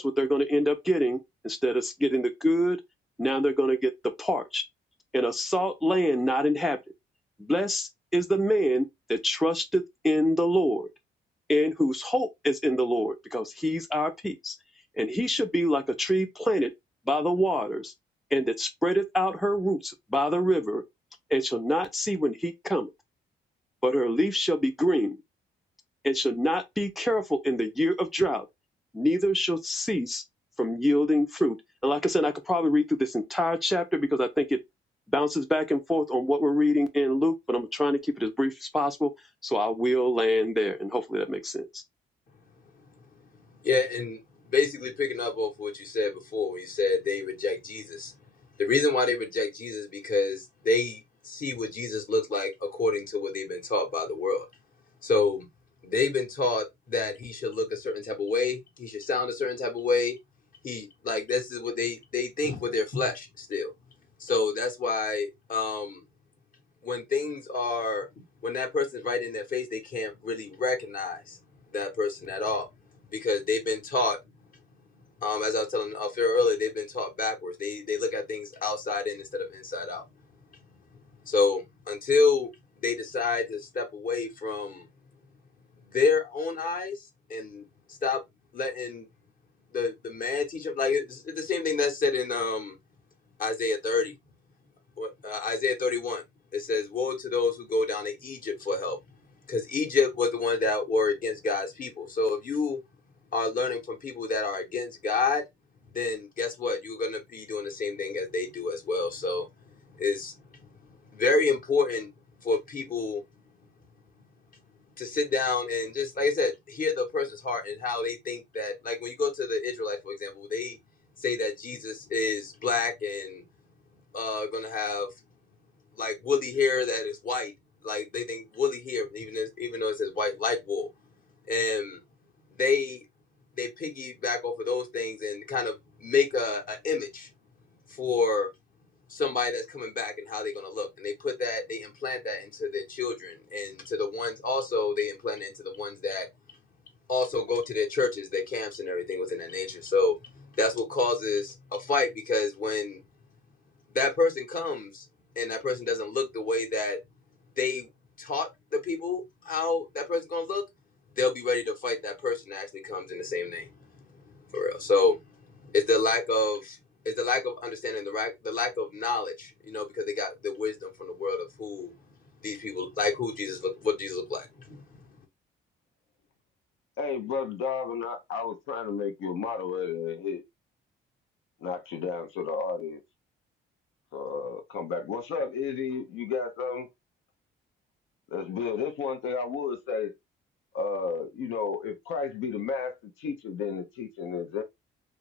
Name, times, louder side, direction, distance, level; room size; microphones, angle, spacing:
voice 1, 0.0-2.8 3.2-3.9 4.2-4.6 5.1-6.8 7.4-10.9 11.5-14.6 15.0-16.7 17.1-17.9 18.3-20.8 21.3-22.9 23.8-25.2 26.0-28.5 28.9-30.2 30.6-31.6 31.8-34.6 35.1-39.1 39.4-41.8, equal, ahead, 0.3 m, -26 dB
voice 2, 43.6-44.2 44.5-48.1 48.6-54.5 55.0-55.5 55.8-60.1 60.6-63.7 64.2-66.0 66.8-68.1 68.4-71.4 71.7-72.7 73.1-74.2 75.2-80.0 81.2-82.5 82.8-84.9 85.9-88.2 88.5-89.0 89.7-92.8 93.4-94.1 95.0-96.2 96.5-99.0 99.5-102.8 103.3-105.4 105.9-109.5 110.0-110.4 111.1-112.1 112.4-113.2 115.0-120.8 121.2-123.4 124.1-125.1 126.0-127.5 127.8-130.9 131.5-132.0 132.6-133.0 133.6-137.3 137.9-138.5 139.1-146.3 147.1-153.0 153.9-155.0 155.4-157.0 157.6-157.9 158.2-160.6 161.2-163.7 164.5-165.2 165.6-166.8 167.0-171.9 172.4-174.8, left 4 dB, 45° left, 0.9 m, -29 dB
voice 3, 177.0-180.4 181.6-183.0 184.1-186.9 188.3-190.1 190.7-194.6, left 5 dB, 80° left, 0.5 m, -32 dB
2.4 x 2.0 x 2.9 m
cardioid pair, 90°, 20 cm